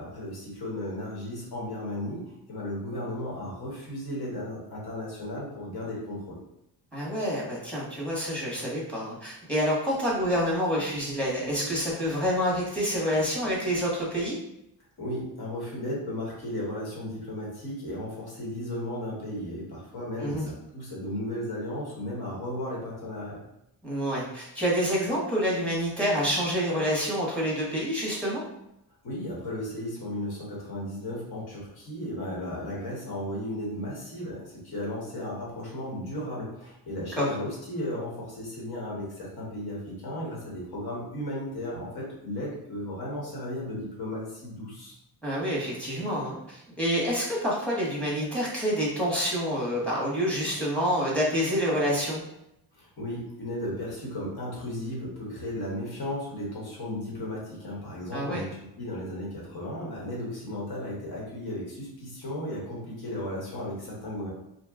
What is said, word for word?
Après le cyclone Nargis en Birmanie, eh ben, le gouvernement a refusé l'aide in- internationale pour garder le contrôle. Ah ouais, ah bah tiens, tu vois, ça je ne le savais pas, hein. Et alors, quand un gouvernement refuse l'aide, est-ce que ça peut vraiment affecter ses relations avec les autres pays? Oui, un refus d'aide peut marquer les relations diplomatiques et renforcer l'isolement d'un pays. Et parfois même, ça Mhm. pousse à de nouvelles alliances ou même à revoir les partenariats. Ouais. Tu as des exemples où l'aide humanitaire a changé les relations entre les deux pays, justement? Oui, après le séisme en mille neuf cent quatre-vingt-dix-neuf en Turquie, eh ben, la, la Grèce a envoyé une aide massive, ce qui a lancé un rapprochement durable. Et la Chine a Comme. aussi euh, renforcé ses liens avec certains pays africains grâce à des programmes humanitaires. En fait, l'aide peut vraiment servir de diplomatie douce. Ah oui, effectivement, hein. Et est-ce que parfois l'aide humanitaire crée des tensions, euh, bah, au lieu justement euh, d'apaiser les relations? Oui, une aide perçue comme intrusive peut créer de la méfiance ou des tensions diplomatiques, hein. Par Ah exemple, en ouais. Éthiopie, dans les années quatre-vingts, bah, l'aide occidentale a été accueillie avec suspicion et a compliqué les relations avec certains gouvernements.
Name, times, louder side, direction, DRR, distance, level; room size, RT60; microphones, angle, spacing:
voice 1, 0.0-6.4 15.0-23.4 29.0-44.9 52.7-64.3, left 1 dB, 55° left, -5 dB, 1.3 m, -35 dB
voice 2, 6.9-14.4 20.2-20.5 23.8-28.4 37.2-37.3 45.2-52.2 58.1-58.4, equal, 5° left, -5 dB, 0.9 m, -27 dB
2.7 x 2.2 x 3.5 m, 0.83 s
wide cardioid pair, 125°, 44 cm